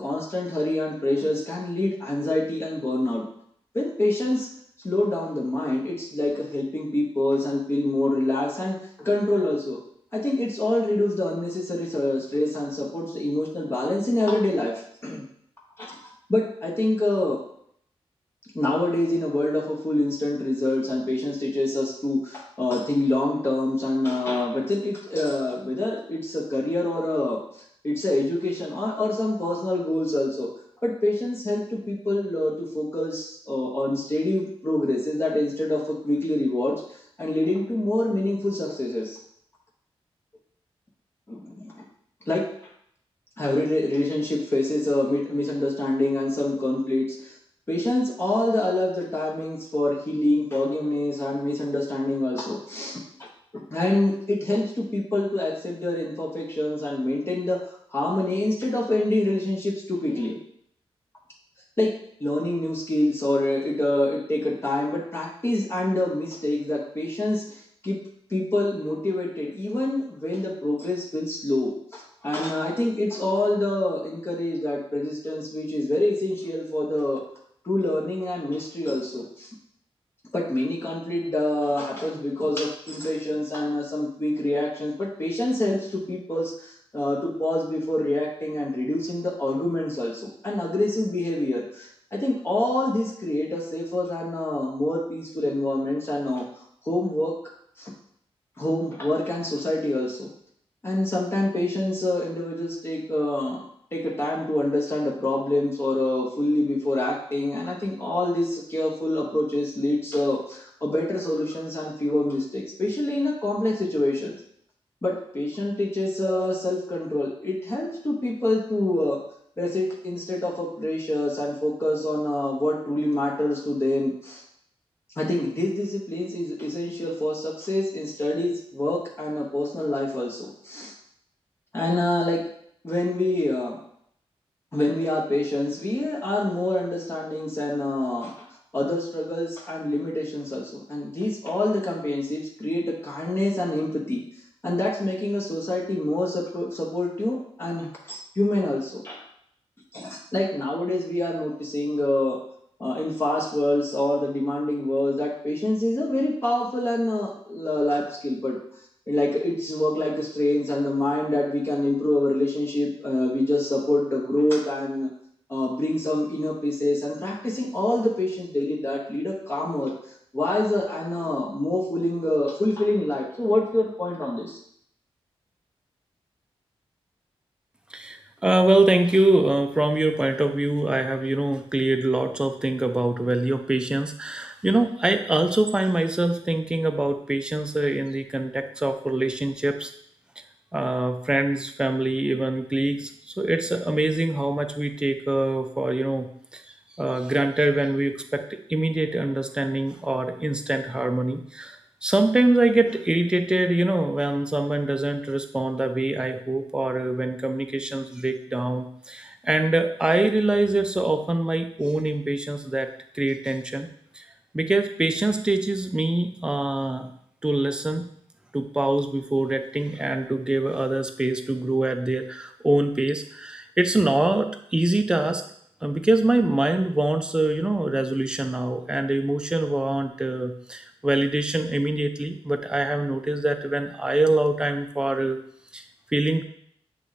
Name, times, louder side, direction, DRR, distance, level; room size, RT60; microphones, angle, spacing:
voice 1, 0.0-3.2 3.7-4.5 4.8-9.8 10.1-15.3 15.8-16.0 16.3-17.4 18.5-30.5 30.8-36.8 37.2-39.2 41.3-41.8 42.3-42.4 43.4-47.3 47.7-53.3 53.5-57.6 57.9-60.4 61.8-61.9 62.2-68.0 68.3-77.2 77.6-79.5 80.3-96.5 96.8-97.3 97.8-97.9 98.6-100.3 100.8-103.6 103.9-114.4 115.0-119.2 119.6-124.4 125.2-130.9 131.7-132.4 132.8-133.8 134.7-144.2 144.6-149.2 149.9-152.4 152.8-158.6 159.1-165.1 165.5-169.9 170.3-174.6, left 1 dB, 25° left, -3 dB, 0.8 m, -26 dB
voice 2, 177.9-189.9 190.7-196.6 196.9-213.9 214.2-214.3 214.5-217.1 217.4-218.1 218.5-225.4 225.8-235.4 235.7-235.8 236.1-236.4, right 2 dB, 10° right, 6 dB, 0.4 m, -24 dB
7.7 x 3.1 x 3.9 m, 0.68 s
wide cardioid pair, 175°, 10 cm